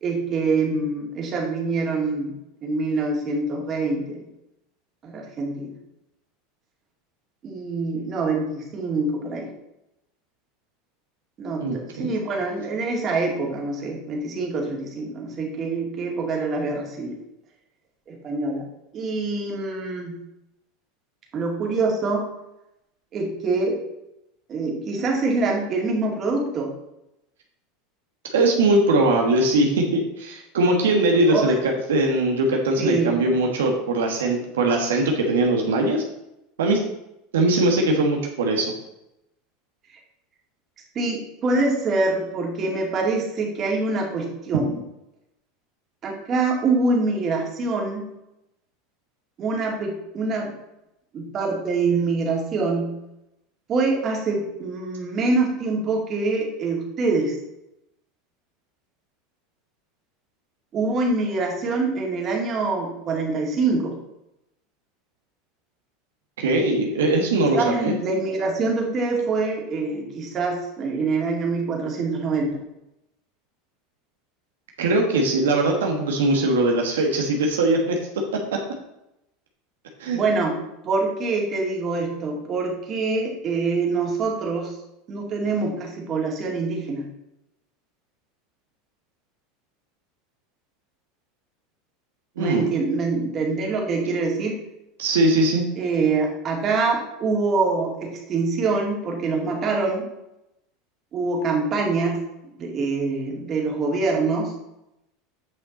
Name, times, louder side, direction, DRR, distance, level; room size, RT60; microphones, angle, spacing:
voice 1, 0.0-2.3 2.6-4.2 5.0-5.7 7.4-9.5 11.4-17.1 18.1-18.6 18.9-20.1 21.3-22.3 23.1-23.8 24.5-26.7 31.1-31.4 32.8-33.1 40.9-44.8 46.0-48.1 49.4-50.5 51.1-52.9 53.7-57.4 60.7-64.0 67.5-72.6 80.1-80.6 80.8-84.7 85.1-87.1 92.4-94.6 95.8-100.0 101.1-104.5, right 3 dB, 40° right, 0 dB, 2.3 m, -25 dB
voice 2, 11.6-12.1 28.3-36.0 36.6-36.8 37.3-38.7 66.4-68.0 74.8-78.0 80.0-80.2 92.4-92.7 95.0-95.7, right 2 dB, 90° right, 1 dB, 1.3 m, -21 dB
8.4 x 5.7 x 4.1 m, 0.87 s
supercardioid pair, 110°, 0 cm